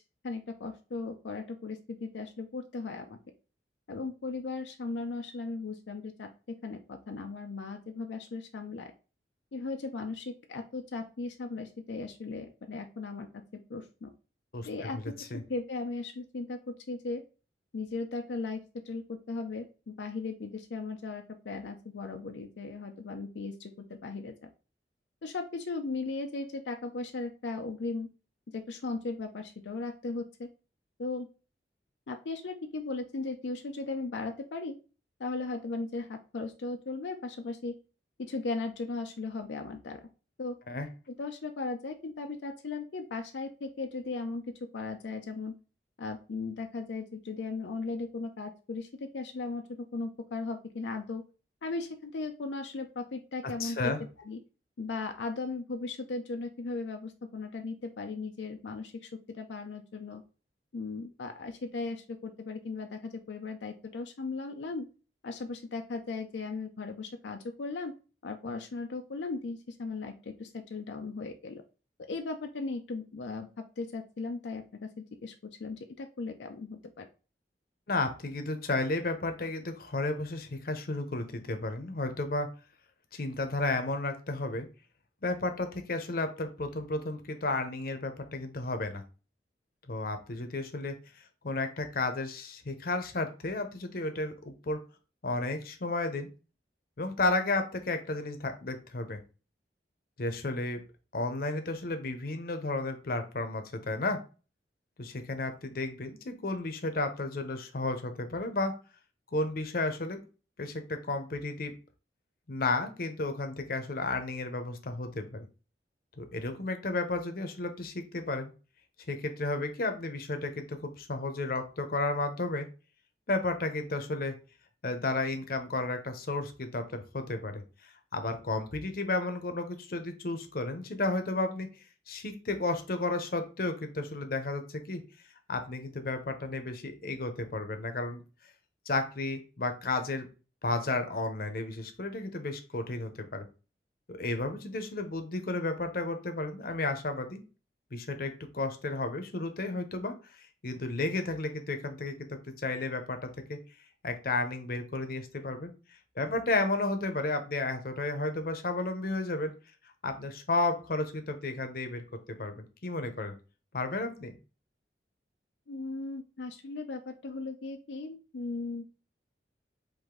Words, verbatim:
খানিকটা কষ্টকর একটা পরিস্থিতিতে আসলে পড়তে হয় আমাকে। এবং পরিবার সামলানো আসলে আমি বুঝলাম যে চারটেখানি কথা না। আমার মা যেভাবে আসলে সামলায়, কিভাবে যে মানসিক এত চাপ নিয়ে সামলায় সেটাই আসলে মানে এখন আমার কাছে প্রশ্ন। তো এই বুঝতে এত পেরেছি। কিছু ভেবে আমি আসলে চিন্তা করছি যে নিজেরও তো একটা লাইফ সেটেল করতে হবে। বাহিরে বিদেশে আমার যাওয়ার একটা প্ল্যান আছে বরাবরই যে হয়তোবা আমি পিএইচডি করতে বাহিরে যাব। তো সবকিছু মিলিয়ে যে, যে টাকা পয়সার একটা অগ্রিম যে একটা সঞ্চয়ের ব্যাপার সেটাও রাখতে হচ্ছে। তো আপনি আসলে ঠিকই বলেছেন যে টিউশন যদি আমি বাড়াতে পারি, তাহলে হয়তোবা নিজের হাত খরচটাও চলবে। পাশাপাশি কিছু জ্ঞানার্জনও আসলে হবে আমার দ্বারা। তো হ্যাঁ, এটাও আসলে করা যায়। কিন্তু আমি চাচ্ছিলাম কি বাসায় থেকে যদি এমন কিছু করা যায় যেমন আ উম দেখা যায় যে যদি আমি অনলাইনে কোনো কাজ করি সেটা কি আসলে আমার জন্য কোনো উপকার হবে কিনা আদৌ? আমি সেখান থেকে কোনো আসলে প্রফিটটা কেমন আচ্ছা। পেতে পারি? বা আদৌ আমি ভবিষ্যতের জন্য কিভাবে ব্যবস্থাপনাটা নিতে পারি নিজের মানসিক শক্তিটা বাড়ানোর জন্য? উম বা সেটাই আসলে করতে পারি কিংবা দেখা যায় পরিবারের দায়িত্বটাও সামলালাম। পাশাপাশি দেখা যায় যে আমি ঘরে বসে কাজও করলাম, আর পড়াশোনাটাও করলাম। দিন শেষে আমার লাইফটা একটু সেটেল ডাউন হয়ে গেল। তো এই ব্যাপারটা নিয়ে একটু আ ভাবতে চাচ্ছিলাম। তাই আপনার কাছে জিজ্ঞেস করছিলাম যে এটা করলে কেমন হতে পারে? না আপনি কিন্তু চাইলেই ব্যাপারটা কিন্তু ঘরে বসে শেখা শুরু করে দিতে পারেন। হয়তোবা চিন্তাধারা এমন রাখতে হবে, ব্যাপারটা থেকে আসলে আপনার ১ম, ১ম কিন্তু আর্নিং এর ব্যাপারটা কিন্তু হবে না। তো আপনি যদি আসলে কোনো একটা কাজের শেখার স্বার্থে আপনি যদি ওইটার উপর অনেক সময় দেন এবং তার আগে আপনাকে একটা জিনিস থা দেখতে হবে যে আসলে অনলাইনে তো আসলে বিভিন্ন ধরনের প্ল্যাটফর্ম আছে, তাই না? তো সেখানে আপনি দেখবেন যে কোন বিষয়টা আপনার জন্য সহজ হতে পারে বা কোন বিষয় আসলে বেশ একটা কম্পিটিটিভ না, কিন্তু ওখান থেকে আসলে আর্নিং এর ব্যবস্থা হতে পারে। তো এরকম একটা ব্যাপার যদি আসলে আপনি শিখতে পারেন, সেক্ষেত্রে হবে কি আপনি বিষয়টা কিন্তু খুব সহজে রপ্ত করার মাধ্যমে ব্যাপারটা কিন্তু আসলে আ দ্বারা ইনকাম করার একটা সোর্স কিন্তু আপনার হতে পারে। আবার কম্পিটিটিভ এমন কোনো কিছু যদি চুজ করেন, সেটা হয়তোবা আপনি শিখতে কষ্ট করা সত্ত্বেও কিন্তু আসলে দেখা যাচ্ছে কি, আপনি কিন্তু ব্যাপারটা নিয়ে বেশি এগোতে পারবেন না। কারণ চাকরি বা কাজের বাজার অনলাইনে বিশেষ করে এটা কিন্তু বেশ কঠিন হতে পারে। তো এভাবে যদি আসলে বুদ্ধি করে ব্যাপারটা করতে পারেন, আমি আশাবাদী বিষয়টা একটু কষ্টের হবে শুরুতে হয়তোবা। কিন্তু লেগে থাকলে কিন্তু এখান থেকে কিন্তু আপনি চাইলে ব্যাপারটা থেকে একটা আর্নিং বের করে নিয়ে আসতে পারবেন। ব্যাপারটা এমনও হতে পারে আপনি এতটাই হয়তোবা স্বাবলম্বী হয়ে যাবেন, আপনার সব খরচ কিন্তু আপনি এখান দিয়েই বের করতে পারবেন। কি মনে করেন? পারবেন আপনি? উম আসলে ব্যাপারটা হলো গিয়ে কি উম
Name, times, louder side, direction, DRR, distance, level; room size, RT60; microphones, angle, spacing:
voice 1, 0.0-3.2 3.9-8.9 9.5-14.1 14.6-17.2 17.7-24.5 25.2-28.1 28.5-30.5 31.0-31.3 32.1-34.8 35.2-37.8 38.2-40.0 40.4-40.6 41.2-45.5 46.0-51.2 51.6-53.9 54.3-54.4 54.8-60.2 60.7-64.9 65.2-67.9 68.2-71.6 72.1-77.1 165.7-168.9, left 3 dB, 90° left, 5 dB, 0.5 m, -37 dB
voice 2, 14.9-15.4 40.7-40.9 53.6-54.0 77.9-82.5 83.1-84.7 85.2-89.0 89.9-90.9 91.4-94.8 95.2-96.3 97.0-99.2 100.2-100.8 101.1-104.2 105.0-108.7 109.3-110.2 110.6-111.7 112.5-115.5 116.2-118.5 119.1-122.7 123.3-124.3 124.8-127.6 128.1-131.7 132.1-135.0 135.5-138.2 138.9-140.3 140.6-143.5 144.1-147.4 147.9-150.1 150.6-153.6 154.0-155.7 156.2-159.5 160.0-162.0 162.3-163.3 163.7-164.3, left 2 dB, 55° left, 7 dB, 0.8 m, -32 dB
4.8 x 2.6 x 3.7 m, 0.34 s
head